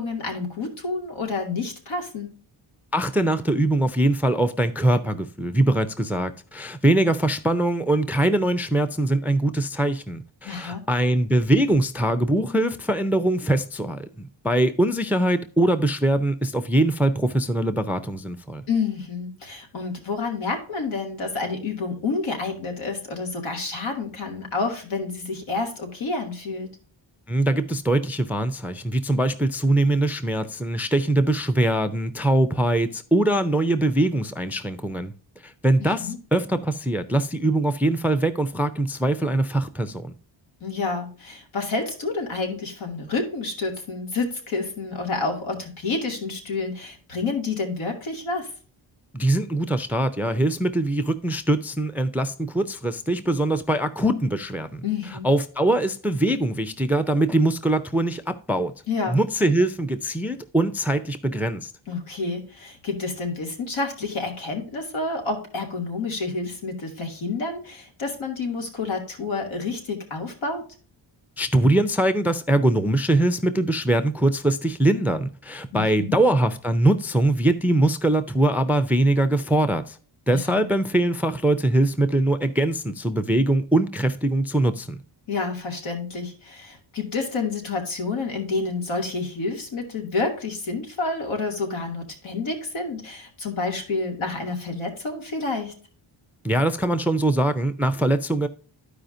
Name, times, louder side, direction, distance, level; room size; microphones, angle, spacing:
voice 1, 0.0-2.3 10.4-10.8 18.7-26.7 35.8-36.2 40.6-48.5 54.8-55.3 58.9-59.2 61.9-70.6 75.7-76.2 80.3-80.6 85.3-95.8, left 3 dB, 85° left, 2.4 m, -29 dB
voice 2, 2.9-18.6 27.3-35.1 35.4-40.1 49.1-54.8 55.2-58.7 59.1-61.7 71.4-80.0 80.3-85.0 96.4-98.5, right 1 dB, 5° right, 0.3 m, -22 dB
13.0 x 4.9 x 2.6 m
wide cardioid pair, 155°, 47 cm